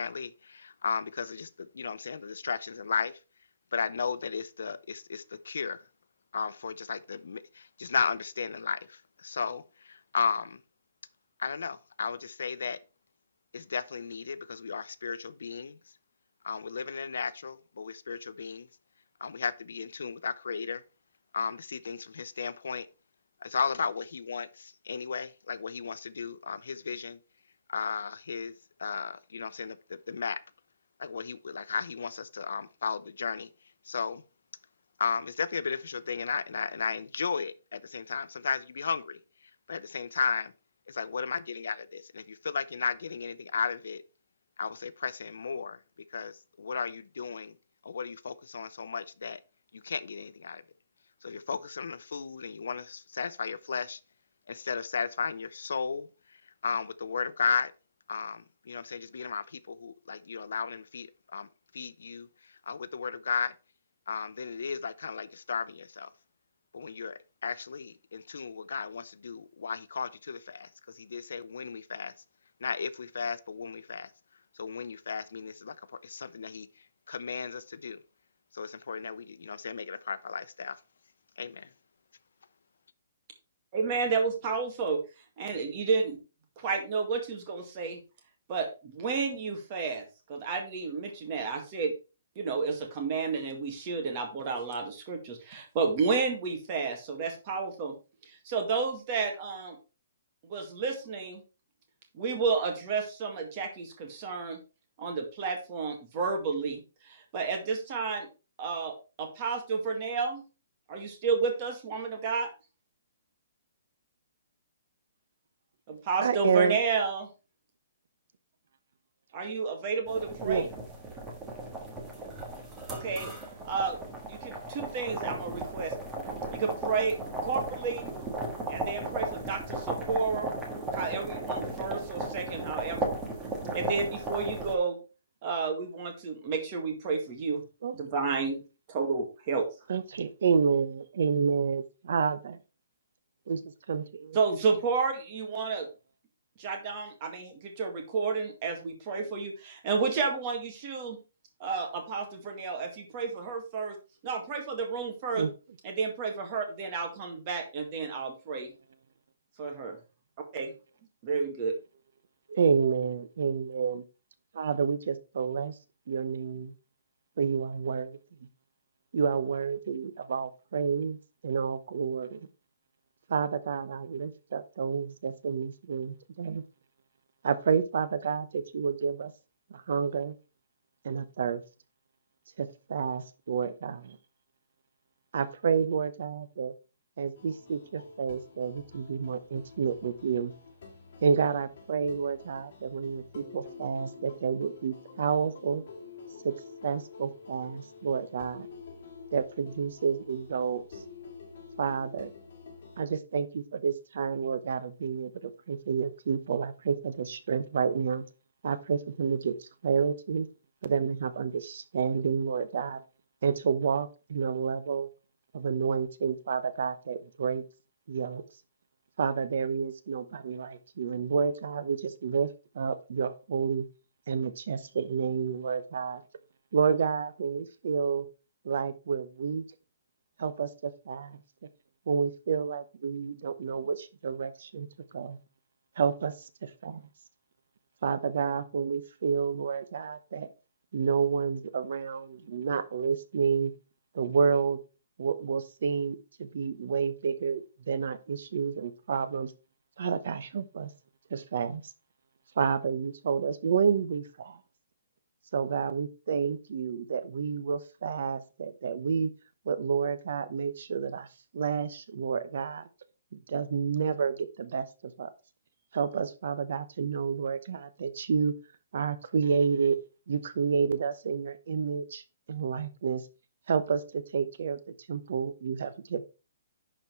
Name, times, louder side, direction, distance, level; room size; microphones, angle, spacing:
voice 1, 0.0-3.2 3.7-5.8 6.3-10.6 11.4-12.8 13.5-15.8 16.4-18.7 19.2-20.8 21.3-22.9 23.4-27.2 27.7-28.5 28.8-29.8 30.1-30.4 31.0-33.5 33.9-34.2 35.0-39.2 39.7-40.5 40.9-44.0 44.6-45.8 46.1-47.5 47.8-49.4 49.7-50.6 51.2-54.0 54.5-57.7 58.1-63.5 64.1-66.1 66.7-72.1 72.6-74.1 74.5-76.7 77.1-78.0 78.5-80.8 81.4-81.7, left 5 dB, 85° left, 0.7 m, -34 dB
voice 2, 83.7-85.0 85.4-86.2 86.6-88.0 88.5-91.9 92.4-98.0 98.3-99.8 100.4-101.4 102.1-104.6 105.0-108.3 108.6-110.4 110.9-112.5 115.9-117.3 119.3-120.7 122.9-123.3 123.6-124.0 124.3-125.9 126.5-127.2 127.4-128.1 128.7-130.5 130.9-133.1 133.7-135.0 135.4-137.6 137.9-138.6 138.9-139.7 144.3-145.9 146.6-151.2 151.6-154.0 154.2-155.5 155.8-158.7 159.6-160.0 160.5-160.7 161.2-161.8, right 5 dB, 25° right, 1.9 m, -31 dB
voice 3, 116.2-116.8 120.4-120.7 133.6-133.7 137.8-138.0 139.9-142.6 143.5-144.4 155.4-155.5 162.5-164.0 164.5-165.7 166.1-166.7 167.4-168.2 169.1-172.5 173.3-176.6 177.4-179.3 179.7-180.4 181.0-181.6 182.6-184.2 185.3-186.7 187.2-190.5 191.2-195.8 196.4-196.5 196.8-198.7 199.3-200.8 201.8-202.3 203.0-208.2 208.6-210.5 210.8-213.0 213.4-215.1 215.5-217.6 218.1-218.4 219.2-222.5 222.7-223.8 224.3-226.2 226.7-228.3 228.6-229.6 230.4-231.4 232.1-234.9 235.1-235.4 236.0-237.0 238.0-240.5 240.9-243.7 244.1-244.8 245.2-249.5 250.0-250.9 251.3-251.8 252.6-254.6 255.5-259.3 259.7-261.3 261.5-262.8 263.5-265.3 265.9-268.5 268.9-270.0 270.3-272.2 272.5-273.2 273.7-274.8 275.1-276.2, right 6 dB, 55° right, 0.9 m, -29 dB
sound 1, 120.1-134.8, right 2 dB, 10° right, 1.5 m, -36 dB
sound 2, 187.4-203.1, left 4 dB, 50° left, 3.2 m, -48 dB
11.0 x 4.4 x 4.6 m
hypercardioid pair, 175°, 0 cm